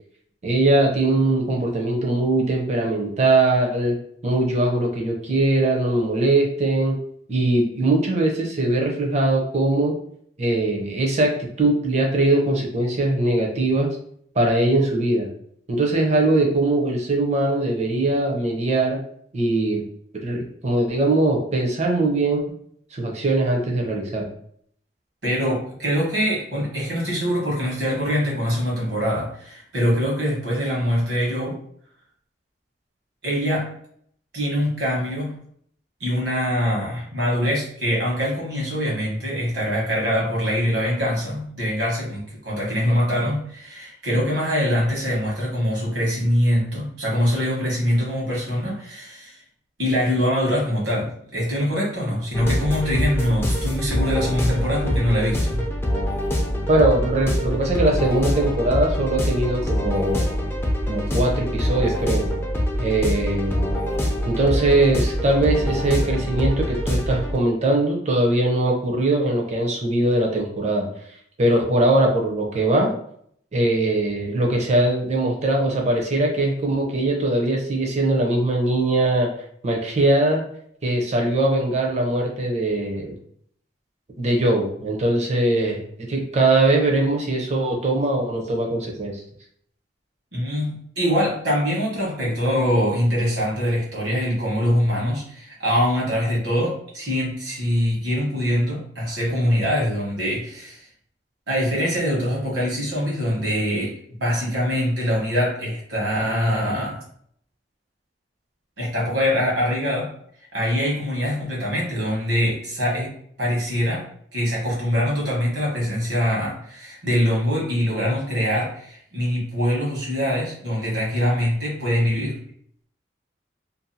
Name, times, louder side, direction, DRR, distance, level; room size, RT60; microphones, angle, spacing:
voice 1, 0.4-3.9 4.2-6.9 7.3-9.9 10.4-11.3 11.6-14.0 14.3-15.3 15.7-19.0 19.3-19.8 20.2-22.4 22.9-24.3 56.7-60.3 60.9-62.2 62.8-63.7 64.3-70.9 71.4-72.9 73.5-79.3 79.6-80.4 80.8-83.2 84.2-85.8 86.1-89.2, right 2 dB, 40° right, 0 dB, 0.6 m, -21 dB
voice 2, 25.2-31.6 33.2-33.7 34.3-35.4 36.0-49.4 49.8-55.7 90.3-100.8 101.5-103.9 104.2-107.0 108.8-110.1 110.5-113.1 113.4-114.1 114.3-122.4, equal, 70° right, -3 dB, 1.1 m, -23 dB
sound 1, 52.3-67.4, equal, 15° left, 0.4 m, -24 dB
2.6 x 2.3 x 2.7 m, 0.65 s
head